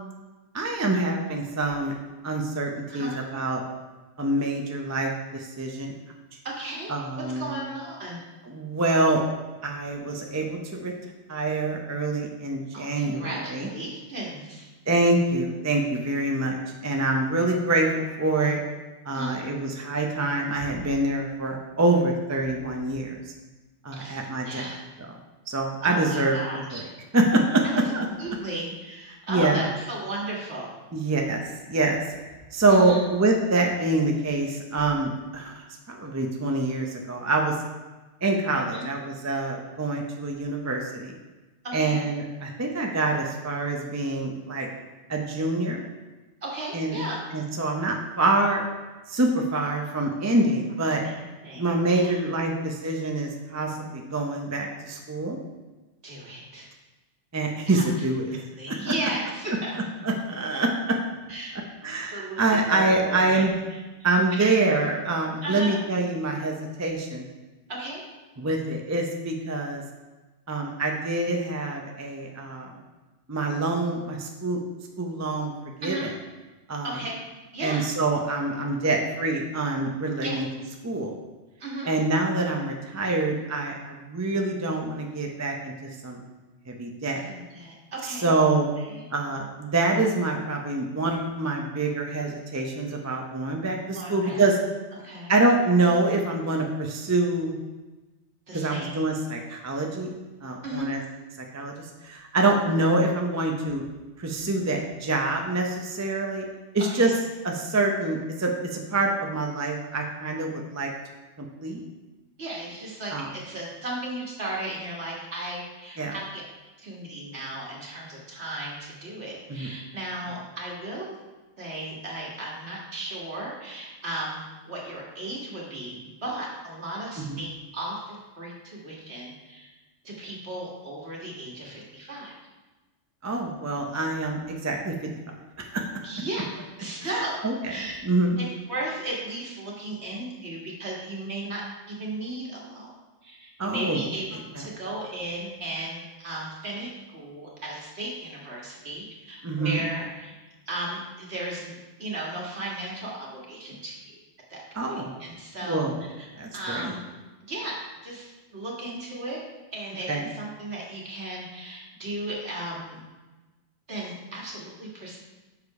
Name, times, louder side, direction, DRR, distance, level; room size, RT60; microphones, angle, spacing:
voice 1, 0.5-1.9 2.2-3.6 4.2-5.9 6.9-7.5 8.5-9.2 9.6-10.9 11.3-13.7 14.9-18.6 19.1-23.2 23.8-24.7 25.5-26.8 27.1-28.1 29.3-29.6 30.9-31.4 31.7-32.0 32.5-37.5 38.2-41.1 41.7-44.7 45.1-45.8 46.7-47.0 47.3-48.6 49.1-51.0 51.6-55.4 57.3-58.8 59.7-60.7 61.8-63.5 64.0-67.3 68.4-69.8 70.5-72.7 73.3-74.6 75.0-76.1 76.7-77.0 77.6-80.5 80.8-81.1 81.8-86.2 86.7-87.2 88.2-88.7 89.1-94.6 95.3-97.6 98.5-100.1 100.4-101.0 101.5-103.8 104.2-106.5 106.7-107.1 107.4-110.9 111.4-111.9 113.1-113.3 116.0-116.1 119.5-119.7 127.3-127.4 133.2-135.1 135.7-135.8 137.0-137.7 138.0-138.4 143.6-144.0 149.4-149.8 154.7-155.1 155.6-155.9 156.3-156.9 160.1-160.2, right 2 dB, 20° right, 1 dB, 0.5 m, -25 dB
voice 2, 2.9-3.2 6.4-8.2 12.7-14.7 19.1-19.4 23.9-24.8 25.8-26.8 27.9-30.7 32.7-33.0 38.6-38.9 41.6-42.0 46.4-47.2 51.0-52.2 56.0-56.7 57.7-57.8 58.3-59.7 61.3-61.5 62.1-64.5 65.4-65.8 67.7-68.0 75.8-76.1 76.8-77.2 77.5-77.8 80.2-80.4 81.6-81.9 87.3-88.3 88.9-89.0 93.9-94.5 94.9-95.4 98.5-99.1 100.6-100.9 106.8-107.2 112.4-116.4 116.8-121.1 121.6-129.7 130.0-132.3 136.0-137.4 137.7-137.9 138.4-142.9 143.2-144.2 144.6-150.4 150.7-154.2 154.5-154.9 155.2-157.1 157.5-159.4 159.7-163.0 163.9-165.2, right 1 dB, 65° right, -3 dB, 1.9 m, -35 dB
6.6 x 5.1 x 4.8 m, 1.2 s
omnidirectional pair, 1.2 m